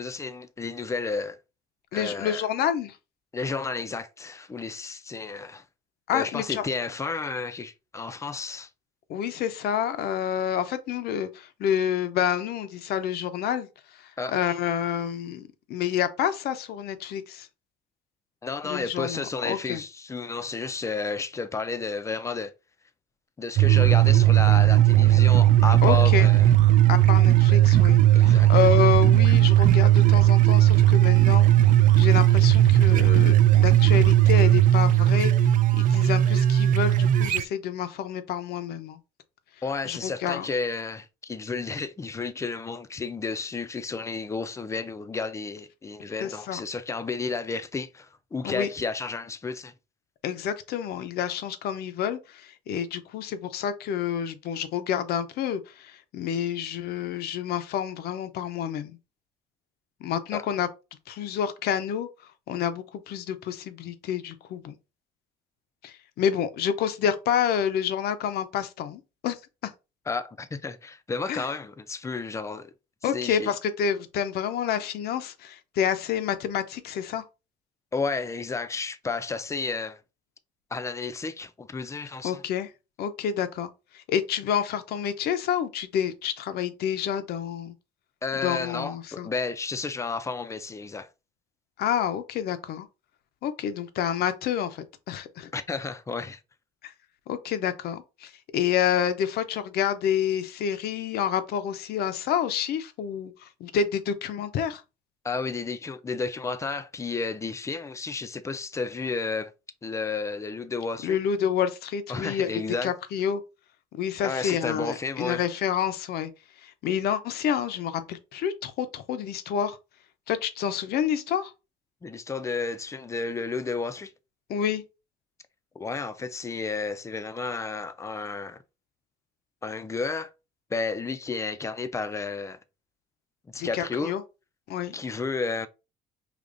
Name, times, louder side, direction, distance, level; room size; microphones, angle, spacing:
voice 1, 0.0-1.4 1.9-2.5 3.3-5.6 6.1-8.7 14.2-14.4 18.4-22.5 23.4-26.5 28.1-28.5 39.6-49.7 60.3-60.4 70.1-72.7 73.0-73.5 77.9-80.0 80.7-82.4 88.2-91.1 95.5-96.4 105.2-109.5 109.8-111.2 112.1-112.9 114.2-115.4 122.0-124.1 125.8-128.6 129.6-130.3 130.7-132.6 133.5-134.1 134.9-135.7, left 4 dB, 15° left, 0.4 m, -32 dB
voice 2, 1.9-3.0 6.1-6.6 9.1-13.7 14.0-17.5 18.6-19.8 25.8-26.3 26.9-31.5 32.0-35.3 35.7-39.0 39.9-40.5 46.2-46.6 48.4-48.7 50.2-59.0 60.0-60.7 61.1-62.1 62.5-64.7 65.8-69.4 69.6-69.7 71.3-71.5 73.0-77.2 82.2-82.7 83.0-87.7 88.4-89.3 91.8-92.9 93.4-95.5 96.8-96.9 97.3-104.8 111.0-112.5 112.8-113.4 113.9-116.3 116.6-119.8 120.3-121.5 124.5-124.8 133.6-134.2 134.7-134.9, left 9 dB, 70° left, 0.6 m, -28 dB
sound 1, 23.6-37.4, right 13 dB, 50° right, 0.4 m, -17 dB
5.1 x 2.9 x 2.5 m
cardioid pair, 110°, 17 cm